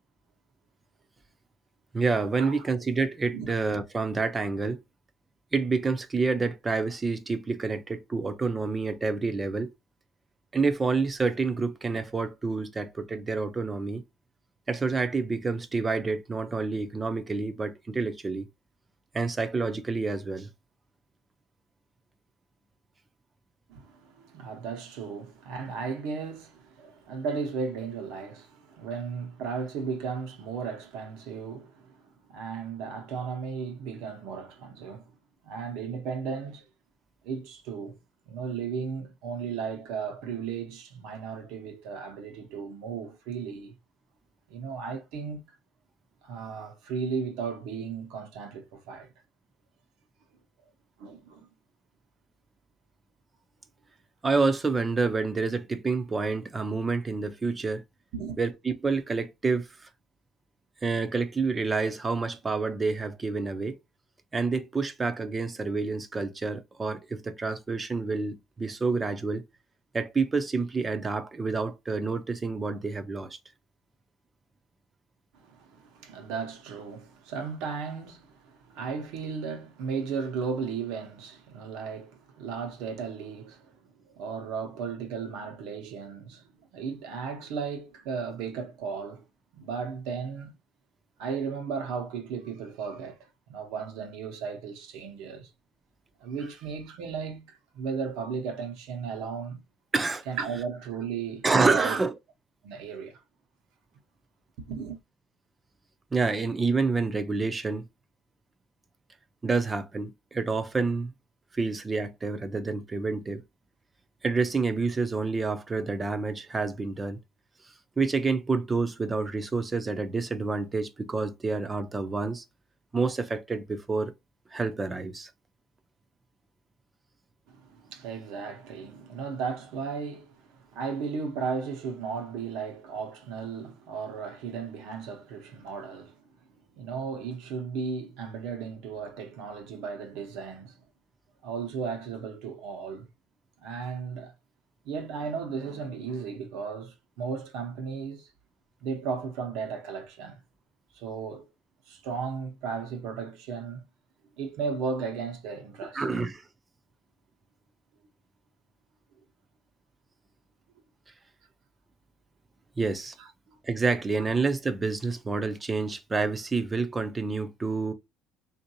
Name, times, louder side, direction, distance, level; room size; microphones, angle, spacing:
voice 1, 1.9-4.8 5.5-9.7 10.5-14.0 14.7-18.5 19.1-20.5 54.2-57.8 58.4-59.7 60.8-63.8 64.3-69.4 69.9-73.4 99.9-100.2 101.4-102.1 106.1-107.9 109.4-111.1 111.5-113.4 114.2-117.2 118.0-122.4 122.9-124.1 124.5-125.3 155.9-156.4 162.8-163.1 163.6-167.9, right 4 dB, 15° right, 0.4 m, -28 dB
voice 2, 23.7-32.0 32.3-35.1 35.4-36.7 37.2-38.0 38.3-43.8 44.5-45.6 46.2-49.1 51.0-51.5 58.1-58.4 75.4-83.8 84.1-89.2 89.5-90.6 91.2-95.5 96.2-99.6 100.3-102.0 102.6-103.2 104.7-105.0 127.5-136.2 136.8-140.8 141.4-143.1 143.6-144.3 144.8-148.3 148.8-150.4 150.9-151.5 151.9-153.8 154.4-156.0 163.2-163.6, right 5 dB, 85° right, 0.9 m, -35 dB
3.7 x 2.6 x 2.7 m
cardioid pair, 155°, 0 cm